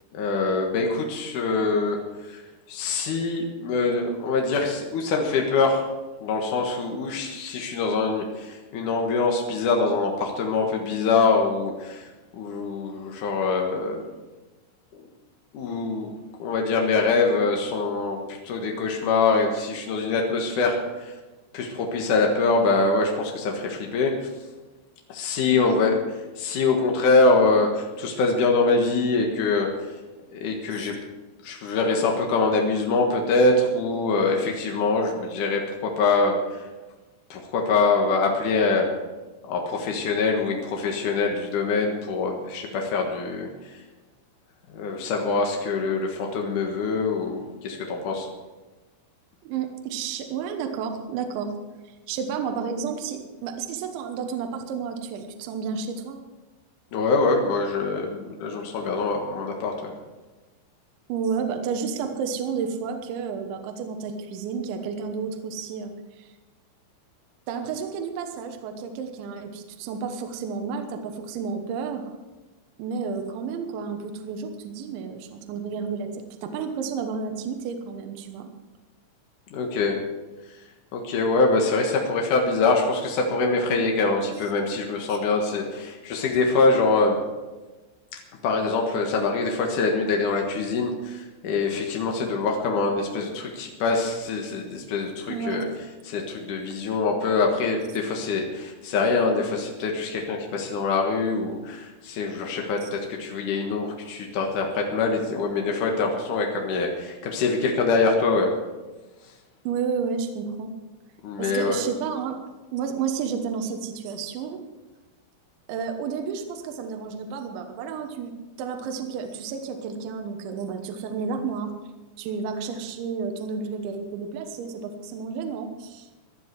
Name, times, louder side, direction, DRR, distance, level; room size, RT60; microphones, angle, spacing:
voice 1, 0.1-2.4 2.7-5.8 6.2-12.1 12.4-14.0 15.5-21.1 21.5-24.1 25.1-29.9 30.3-31.0 31.4-36.7 37.3-38.9 39.4-43.8 44.7-48.3 56.9-59.9 79.5-80.0 80.9-87.2 88.4-108.5 111.2-111.8, left 3 dB, 70° left, 1 dB, 1.9 m, -24 dB
voice 2, 25.5-25.8 30.7-30.9 49.4-51.6 52.1-56.2 61.1-66.3 67.5-72.0 72.8-78.5 85.1-85.2 95.3-95.6 102.8-102.9 109.6-110.7 111.4-112.4 112.7-114.6 115.7-118.3 118.6-121.7 122.2-126.1, right 6 dB, 75° right, 5 dB, 3.3 m, -31 dB
18.0 x 11.5 x 4.7 m, 1.2 s
omnidirectional pair, 5.8 m